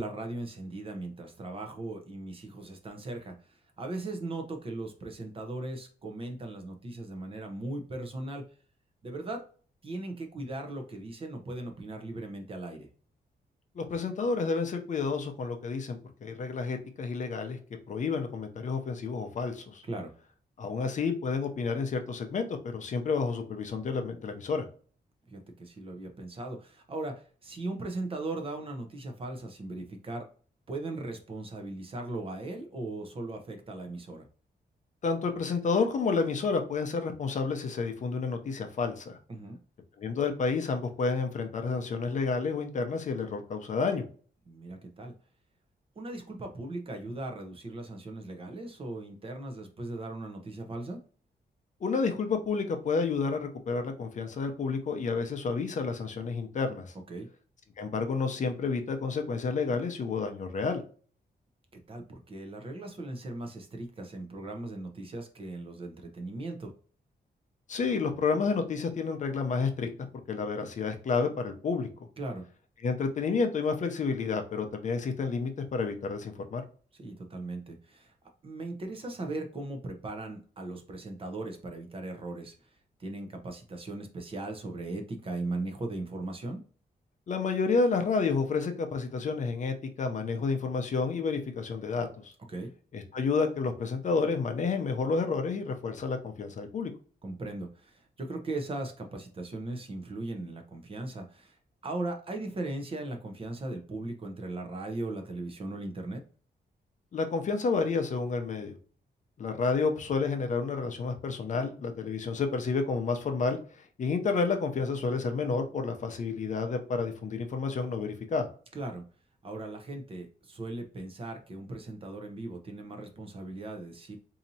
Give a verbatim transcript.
la radio encendida mientras trabajo y mis hijos están cerca. A veces noto que los presentadores comentan las noticias de manera muy personal. ¿De verdad tienen que cuidar lo que dicen o pueden opinar libremente al aire? Los presentadores deben ser cuidadosos con lo que dicen porque hay reglas éticas y legales que prohíben los comentarios ofensivos o falsos. Claro. Aún así, pueden opinar en ciertos segmentos, pero siempre bajo supervisión de la, de la emisora. Fíjate que sí lo había pensado. Ahora, si un presentador da una noticia falsa sin verificar, ¿pueden responsabilizarlo a él o solo afecta a la emisora? Tanto el presentador como la emisora pueden ser responsables si se difunde una noticia falsa. Uh-huh. Dependiendo del país, ambos pueden enfrentar sanciones legales o internas si el error causa daño. Mira qué tal. ¿Una disculpa pública ayuda a reducir las sanciones legales o internas después de dar una noticia falsa? Una disculpa pública puede ayudar a recuperar la confianza del público y a veces suaviza las sanciones internas. Okay. Sin embargo, no siempre evita consecuencias legales si hubo daño real. ¿Qué tal? Porque las reglas suelen ser más estrictas en programas de noticias que en los de entretenimiento. Sí, los programas de noticias tienen reglas más estrictas porque la veracidad es clave para el público. Claro. En entretenimiento hay más flexibilidad, pero también existen límites para evitar desinformar. Sí, totalmente. Me interesa saber cómo preparan a los presentadores para evitar errores. ¿Tienen capacitación especial sobre ética y manejo de información? La mayoría de las radios ofrecen capacitaciones en ética, manejo de información y verificación de datos. Okay. Esto ayuda a que los presentadores manejen mejor los errores y refuerza la confianza del público. Comprendo. Yo creo que esas capacitaciones influyen en la confianza. Ahora, ¿hay diferencia en la confianza del público entre la radio, la televisión o el internet? La confianza varía según el medio. La radio suele generar una relación más personal, la televisión se percibe como más formal y en internet la confianza suele ser menor por la facilidad de- para difundir información no verificada. Claro. Ahora, la gente suele pensar que un presentador en vivo tiene más responsabilidad de decir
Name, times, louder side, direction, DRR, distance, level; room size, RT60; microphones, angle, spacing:
voice 1, 0.0-8.5 9.0-9.4 9.8-12.9 19.8-20.1 25.3-30.3 30.7-34.3 39.3-39.6 44.5-45.1 46.0-51.0 57.1-57.3 61.9-66.7 72.2-72.5 76.9-78.1 78.4-82.5 83.0-86.6 92.5-92.7 97.2-106.2 118.7-119.0 119.4-124.2, right 2 dB, 35° right, 4 dB, 0.7 m, -38 dB
voice 2, 13.8-17.6 17.9-19.8 20.6-24.6 35.0-39.2 40.0-44.0 51.8-56.9 57.8-60.8 67.7-69.9 70.3-71.9 72.8-76.6 87.3-92.3 92.9-96.9 107.1-108.7 109.4-113.6 114.0-118.5, left 4 dB, 45° left, 6 dB, 0.6 m, -30 dB
4.2 x 2.8 x 2.6 m, 0.42 s
wide cardioid pair, 175°, 17 cm